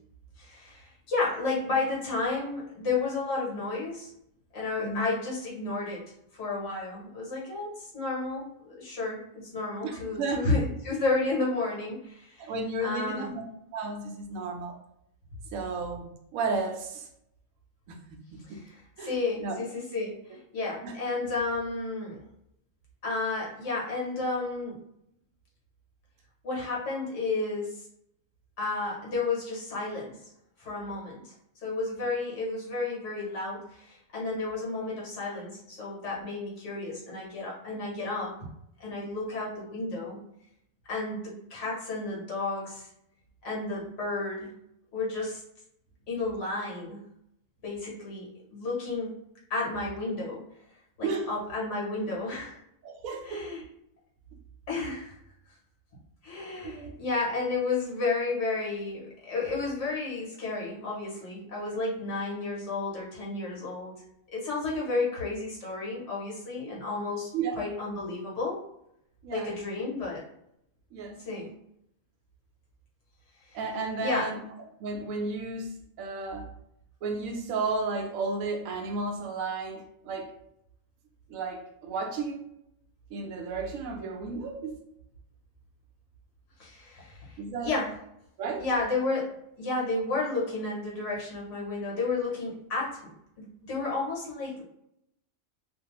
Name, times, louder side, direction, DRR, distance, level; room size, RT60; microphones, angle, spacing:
voice 1, 0.4-4.1 4.5-12.5 12.8-13.4 18.5-22.2 23.0-24.8 26.4-27.8 28.6-30.2 30.6-31.3 31.6-38.3 38.8-40.2 40.9-42.9 43.4-44.5 44.9-45.4 46.1-47.0 47.6-49.2 49.5-50.4 51.0-52.6 53.2-53.6 54.7-55.1 56.2-63.9 64.3-68.6 69.3-70.2 71.1-71.5 73.5-73.6 74.0-74.3 86.6-87.4 87.6-87.9 88.6-93.0 93.4-94.6, left 3 dB, 65° left, -4 dB, 1.2 m, -32 dB
voice 2, 9.8-10.4 12.4-13.4 13.7-14.8 15.5-17.1 17.9-18.6 19.0-19.6 20.8-20.9 51.0-51.3 52.8-53.5 56.6-56.9 67.3-67.6 69.2-69.5 70.9-71.2 73.5-74.4 74.8-75.7 76.0-76.5 77.0-80.3 81.3-82.5 83.1-84.8 87.4-87.7 88.4-88.7, right 3 dB, 90° right, 4 dB, 1.0 m, -33 dB
2.6 x 2.3 x 2.8 m, 0.75 s
omnidirectional pair, 1.4 m